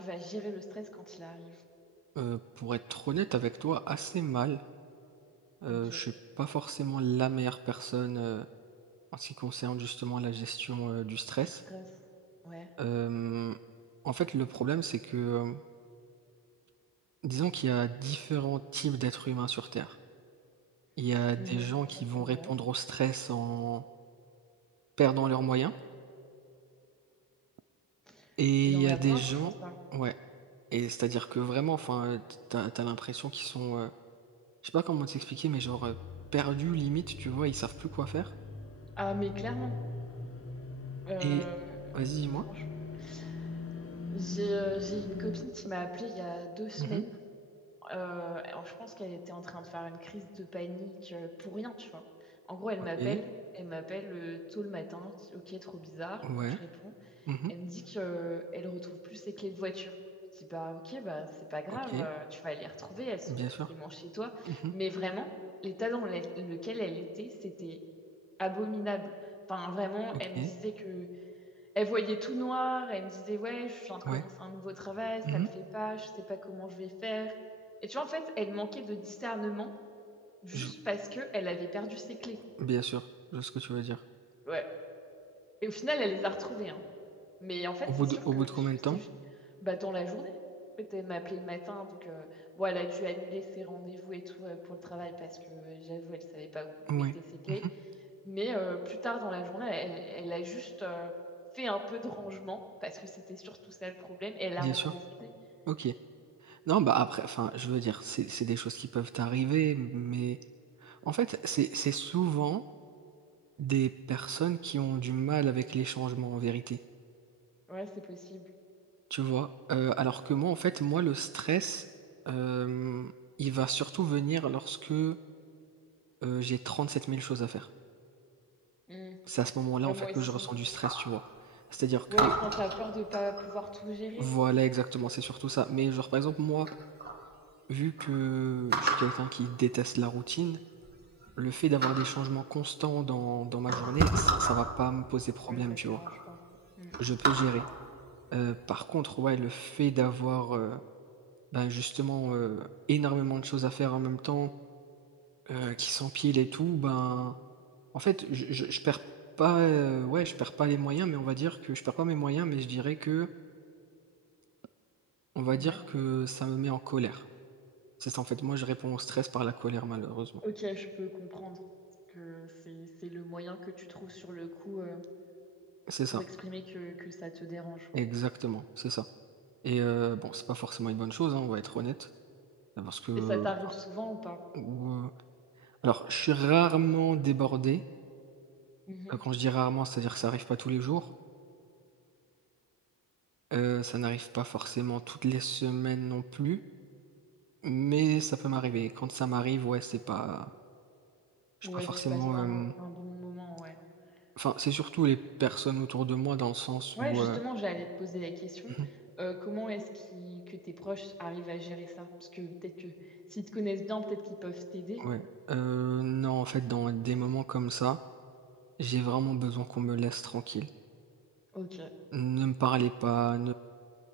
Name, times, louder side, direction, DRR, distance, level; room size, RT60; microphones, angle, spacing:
voice 1, 0.0-1.6 5.7-6.0 11.7-11.9 12.4-12.7 21.4-21.7 22.0-22.5 28.1-28.3 28.7-29.8 39.0-39.7 41.1-41.8 42.5-42.6 42.9-43.5 44.1-47.2 47.8-56.9 57.5-59.9 60.3-63.3 63.7-65.3 65.6-67.8 68.4-71.1 71.7-77.3 77.8-79.7 80.4-82.4 84.4-84.6 85.6-86.8 87.4-89.1 89.6-90.3 90.8-97.6 98.2-101.1 101.5-104.8 105.2-105.3 117.7-118.5 128.9-129.2 129.8-130.5 132.1-134.3 145.4-146.4 146.8-146.9 165.6-165.8 170.4-171.6 172.1-175.0 176.1-177.9 183.1-184.4 188.9-189.2 201.6-203.8 207.0-215.0 221.5-221.9, equal, ahead, 3 dB, 2.3 m, -38 dB
voice 2, 2.2-4.6 5.6-8.5 9.1-11.6 12.8-13.6 14.0-15.6 17.2-20.0 21.0-23.8 25.0-25.7 28.4-29.5 29.9-30.1 30.7-32.2 32.5-33.9 34.6-36.0 36.3-38.3 41.2-41.4 41.9-42.4 46.8-47.0 53.0-53.2 56.2-56.6 57.3-57.5 61.7-62.1 63.3-63.7 64.4-64.7 70.4-70.5 74.1-74.2 75.2-75.5 80.5-80.7 82.6-84.0 87.9-89.0 96.9-97.1 97.5-97.7 104.6-104.9 105.7-105.9 106.4-110.4 110.8-112.6 113.6-116.8 119.1-121.9 122.3-123.1 123.4-125.2 126.2-127.7 129.3-132.3 134.2-136.7 137.7-140.6 141.4-146.0 147.0-147.6 148.3-150.8 151.5-154.5 155.5-157.4 157.9-159.0 159.4-163.3 165.4-167.3 168.0-170.3 175.9-176.2 177.9-179.1 179.6-182.1 182.8-183.5 184.5-185.1 185.6-187.8 189.1-191.1 193.5-196.6 197.6-200.5 201.6-202.7 204.4-207.4 208.7-208.9 215.0-218.0 218.8-220.7 222.1-223.5, right 10 dB, 45° right, 14 dB, 0.5 m, -31 dB
sound 1, 35.6-45.5, left 3 dB, 35° left, 1.4 m, -42 dB
sound 2, 130.2-131.2 132.1-133.6 135.2-135.6 136.3-136.4 136.6-137.2 137.7-137.8 138.0-138.1 138.7-139.2 140.2-140.3 140.7-141.5 141.8-142.2 143.1-143.2 143.6-144.6 145.5-145.6 145.9-146.2 146.5-147.8 148.3-148.5, right 2 dB, 25° right, 2.2 m, -31 dB
22.5 x 18.5 x 6.7 m, 2.9 s
wide cardioid pair, 120°, 41 cm